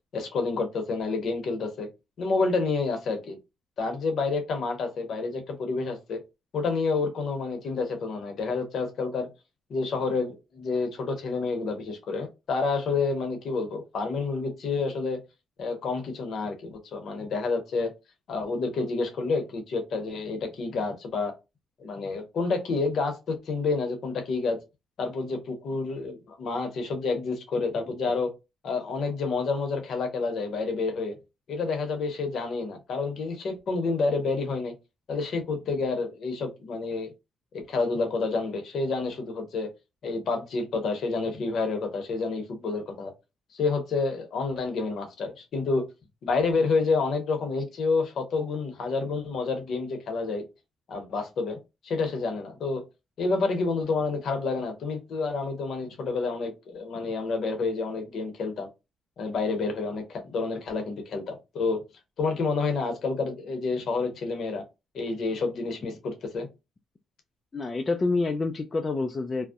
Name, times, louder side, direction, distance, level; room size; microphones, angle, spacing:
voice 1, 0.1-1.9 2.2-3.4 3.8-6.2 6.5-9.3 9.7-15.2 15.6-17.9 18.3-21.3 21.8-24.6 25.0-28.3 28.6-31.2 31.5-34.7 35.1-37.1 37.7-39.7 40.0-43.1 43.5-45.9 46.2-50.4 50.9-51.6 51.8-52.8 53.2-58.7 59.2-61.8 62.2-64.6 64.9-66.5, left 4 dB, 65° left, 0.7 m, -29 dB
voice 2, 67.5-69.5, left 3 dB, 30° left, 0.3 m, -27 dB
2.5 x 2.0 x 2.4 m
cardioid pair, 90°, 0 cm